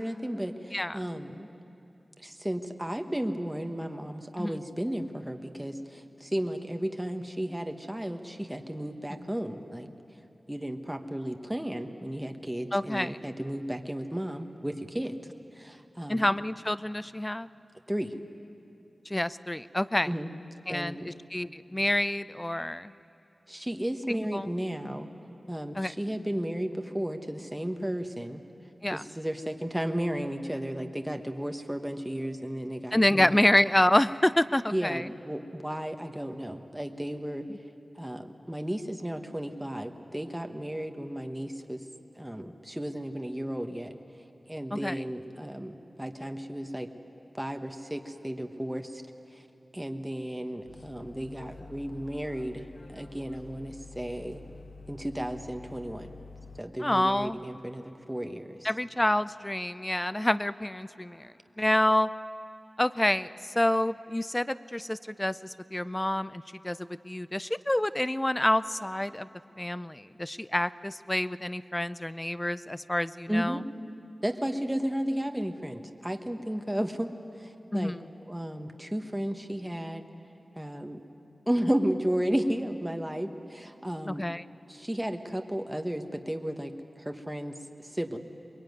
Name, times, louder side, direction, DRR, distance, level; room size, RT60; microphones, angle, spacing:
voice 1, 0.0-1.5 2.2-9.9 10.5-15.2 15.5-16.2 17.9-18.2 20.1-20.3 20.7-21.1 23.5-25.1 25.5-28.4 28.9-33.4 34.7-37.4 38.0-41.8 42.1-43.9 44.5-46.9 47.3-49.0 49.3-49.4 49.7-52.6 52.9-54.4 54.9-56.1 56.6-58.7 73.3-73.6 74.2-77.1 77.4-77.9 78.3-80.0 80.5-81.0 81.5-84.2 84.7-88.2, equal, 10° right, 5 dB, 1.4 m, -33 dB
voice 2, 12.7-13.1 16.1-17.5 19.1-20.1 20.7-22.9 24.1-24.5 25.8-25.9 28.8-29.0 32.9-35.0 44.7-45.0 56.8-57.4 58.6-61.3 61.6-62.1 62.8-63.3 63.6-69.3 69.6-73.6 77.7-78.0 84.1-84.4, left 1 dB, 20° left, 16 dB, 0.6 m, -27 dB
sound 1, 50.7-56.6, left 3 dB, 75° left, 1.4 m, -48 dB
22.5 x 22.0 x 9.5 m, 2.8 s
wide cardioid pair, 55°, 0 cm